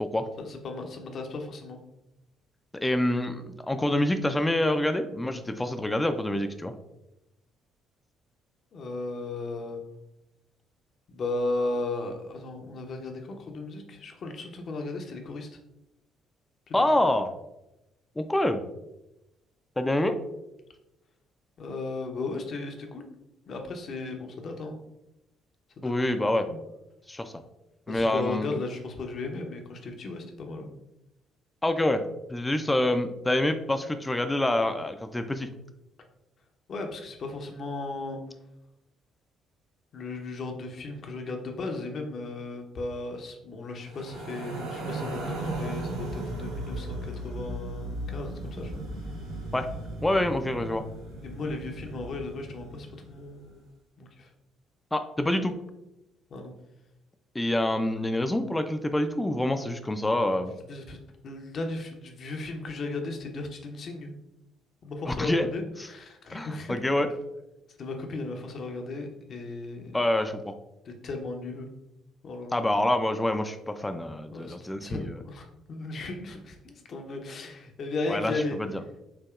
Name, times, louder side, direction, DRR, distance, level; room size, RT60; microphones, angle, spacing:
voice 1, 0.4-1.8 8.7-9.8 11.1-15.5 16.7-16.8 21.6-23.0 23.5-24.8 25.8-26.1 26.5-26.6 27.9-30.7 36.7-38.2 39.9-48.8 51.2-53.6 54.0-54.3 56.3-56.5 60.7-61.0 61.2-64.2 64.8-66.7 67.8-69.9 70.9-71.7 72.2-72.6 74.3-74.5 74.8-78.6, left 3 dB, 50° left, 3 dB, 0.8 m, -35 dB
voice 2, 2.7-6.7 16.7-17.3 18.2-18.6 19.8-20.2 25.8-26.5 27.1-27.3 27.9-28.6 31.6-32.0 32.3-35.5 49.5-49.7 50.0-50.8 54.9-55.6 57.3-60.5 65.1-65.5 65.8-65.9 66.3-67.1 69.9-70.5 72.5-75.2 78.1-78.8, left 1 dB, 15° left, 8 dB, 0.5 m, -26 dB
sound 1, 43.8-53.1, right 2 dB, 80° right, 0.9 m, -36 dB
6.8 x 2.8 x 2.3 m, 0.91 s
figure-of-eight pair, 45°, 0 cm